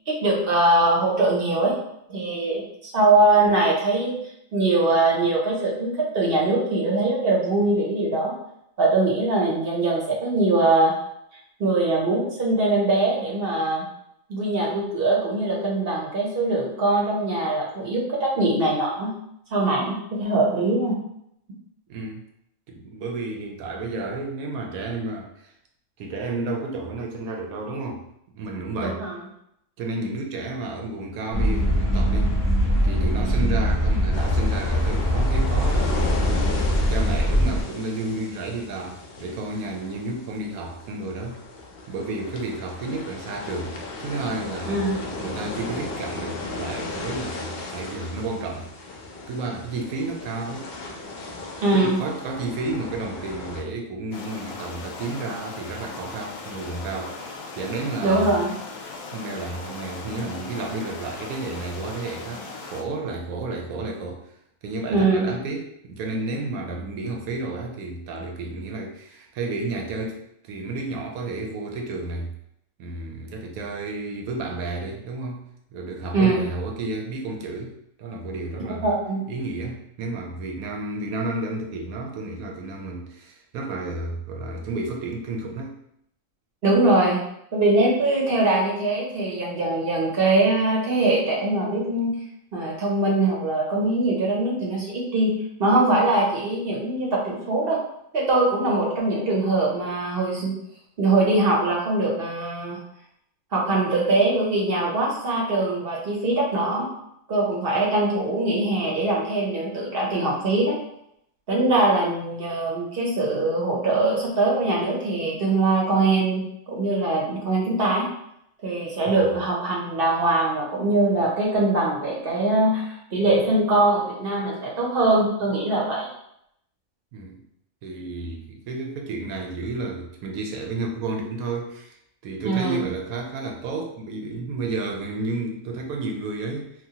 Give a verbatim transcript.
ít được, ờ, hỗ trợ nhiều ấy. Thì sau, a, này thấy nhiều, ờ, nhiều cái sự khuyến khích từ nhà nước thì tôi thấy rất là vui về cái điều đó. Và tôi nghĩ là dần dần sẽ có nhiều, ờ, người, à, muốn sinh thêm em bé để mà vui nhà vui cửa, cũng như là cân bằng cái số lượng con trong nhà là phụ giúp cái trách nhiệm này nọ á, sau này á, tôi thấy hợp lý nha. Ừ. Bởi vì hiện tại bây giờ ấy, nếu mà trẻ em mà thì trẻ em đâu có chọn nơi sinh ra được đâu, đúng không? Mình cũng vậy. Đúng rồi. Cho nên những đứa trẻ mà ở vùng cao đi, dân tộc đi, thì những nó sinh ra không thể nào sinh ra có từ khó kiếm khó. Cha mẹ lúc nào cũng lên dương rẫy đi làm để con ở nhà nhiều nhất không đi học không rồi đó. Bởi vì cái việc học thứ nhất là xa trường, thứ hai là Ừ. người ta chưa biết cạnh lại với lại trường nó quan trọng, thứ ba là cái chi phí nó cao, Ừ. cái có có chi phí mà cái đồng tiền để của mình tầm ta kiếm ra thì rất là khó khăn, người vùng cao dẫn đến là Đúng rồi. không nghèo là không nghèo, thứ nhất là mình cứ lặp đi lặp lại cái thế hệ này qua thế hệ khác, khổ lại khổ lại khổ lại khổ, thì như vậy Ừ. rất là đáng tiếc. Cho nên nếu mà đã miễn học phí rồi á thì tạo điều kiện, nghĩa là thay vì ở nhà chơi thì mấy đứa nhỏ có thể vô tới trường này, ừm, có thể chơi với bạn bè đi, đúng không? Rồi được học Ừ. cái này học cái kia, biết con chữ, đó là một điều rất là Đúng rồi. ý nghĩa. Nếu mà Việt Nam Việt Nam đang đang thực hiện nó, tôi nghĩ là Việt Nam mình rất là gọi là chuẩn bị phát triển kinh khủng đấy. Đúng rồi. Bởi vì nếu cứ theo đà như thế thì dần dần dần cái, a, thế hệ trẻ mà biết, à, thông minh hoặc là cống hiến nhiều cho đất nước thì nó sẽ ít đi. Mà không phải là chỉ những dân tộc thiểu số đâu. Cái tôi cũng là một trong những trường hợp mà hồi s hồi đi học là không được, à, học hành tử tế, bởi vì nhà quá xa trường và chi phí đắt đỏ. Cô cũng phải tranh thủ nghỉ hè để làm thêm để tự trả tiền học phí đó. Tính ra là nhờ cái sự hỗ trợ sắp tới của nhà nước thì tương lai con em cũng như là con em chúng ta ấy, thì sẽ được Ừm. học hành đàng hoàng, và cũng như là cái cân bằng về cái, a, tỷ lệ sinh con ở Việt Nam mình sẽ tốt hơn, tôi nghĩ là vậy. Ừm. Thì cái cái cái chuyện này chỉ là mình chia sẻ với nhau cái quan điểm thôi, thì tôi thấy như Ừm. vậy là khá khá là tốt. Bởi vì bây giờ nhưng tôi thấy có nhiều người ấy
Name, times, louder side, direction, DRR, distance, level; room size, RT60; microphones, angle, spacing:
voice 1, 0.1-1.7 2.1-4.2 4.5-8.3 8.8-10.9 11.6-13.8 14.3-19.1 19.5-21.0 28.8-29.1 44.7-45.0 51.6-52.0 58.0-58.5 64.9-65.3 76.1-76.4 78.8-79.2 86.6-87.2 87.5-92.1 92.5-97.8 98.1-100.5 101.0-102.8 103.5-106.9 107.3-110.8 111.5-118.1 118.6-126.1 132.4-132.8, right 2 dB, 55° right, -2 dB, 0.7 m, -22 dB
voice 2, 21.9-22.2 22.7-25.5 26.0-28.0 28.4-29.0 29.8-32.4 32.8-36.0 36.8-41.4 41.9-44.8 45.2-48.7 49.3-50.7 51.7-58.3 59.1-64.4 64.6-72.3 72.8-79.0 79.3-85.8 119.1-119.2 127.1-127.4 127.8-136.7, right 3 dB, 90° right, 1 dB, 1.1 m, -31 dB
sound 1, 31.3-37.6, equal, 20° left, 0.5 m, -22 dB
sound 2, 34.1-53.6, left 3 dB, 65° left, 0.6 m, -36 dB
sound 3, 54.1-62.8, left 3 dB, 90° left, 1.0 m, -38 dB
2.9 x 2.3 x 2.7 m, 0.75 s
omnidirectional pair, 1.5 m